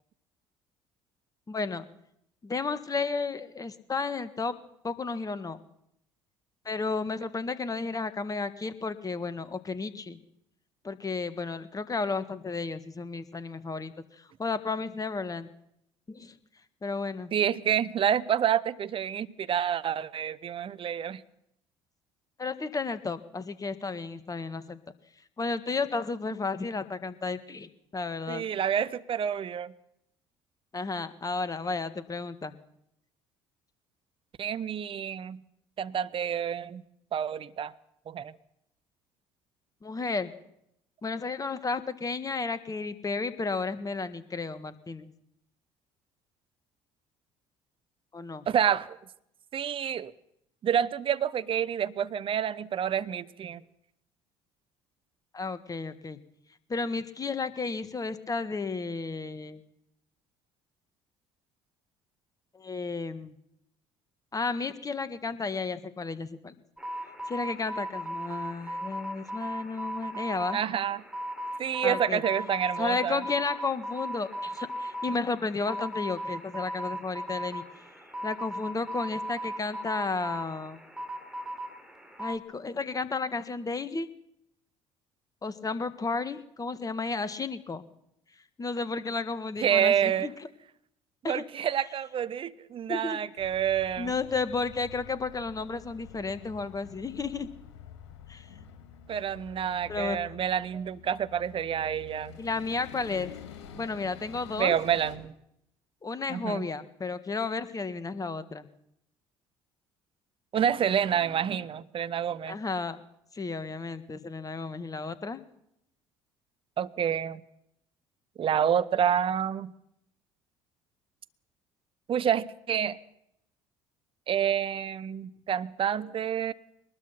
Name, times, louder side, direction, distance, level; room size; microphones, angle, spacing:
voice 1, 1.5-1.8 2.4-4.6 4.8-5.6 6.7-10.2 10.8-15.5 16.1-16.3 16.8-17.3 22.4-24.8 25.4-28.5 30.7-32.6 39.8-40.3 41.0-45.1 48.1-48.4 55.3-56.2 56.7-59.6 62.5-63.3 64.3-66.5 67.3-70.6 71.8-72.2 72.8-77.6 78.2-80.8 82.2-84.1 85.4-87.8 88.6-90.3 91.2-91.4 92.9-93.2 94.0-97.5 98.3-98.5 99.9-100.2 102.4-103.3 103.7-104.8 106.0-108.7 112.5-113.0 113.3-115.4, left 4 dB, 25° left, 1.7 m, -33 dB
voice 2, 17.3-21.2 28.3-29.7 34.4-35.4 35.8-36.8 37.1-37.7 38.1-38.3 48.5-49.0 49.5-50.1 50.6-53.6 70.5-71.0 71.6-73.2 89.6-90.3 91.2-94.1 99.1-102.4 104.6-105.3 106.3-106.6 110.5-112.6 116.8-117.4 118.4-119.7 122.1-123.0 124.3-126.5, right 9 dB, 40° right, 0.9 m, -28 dB
sound 1, 66.8-82.4, equal, 5° right, 4.1 m, -37 dB
sound 2, 93.4-105.2, left 8 dB, 75° left, 3.1 m, -48 dB
21.5 x 20.0 x 5.9 m
figure-of-eight pair, 55°, 14 cm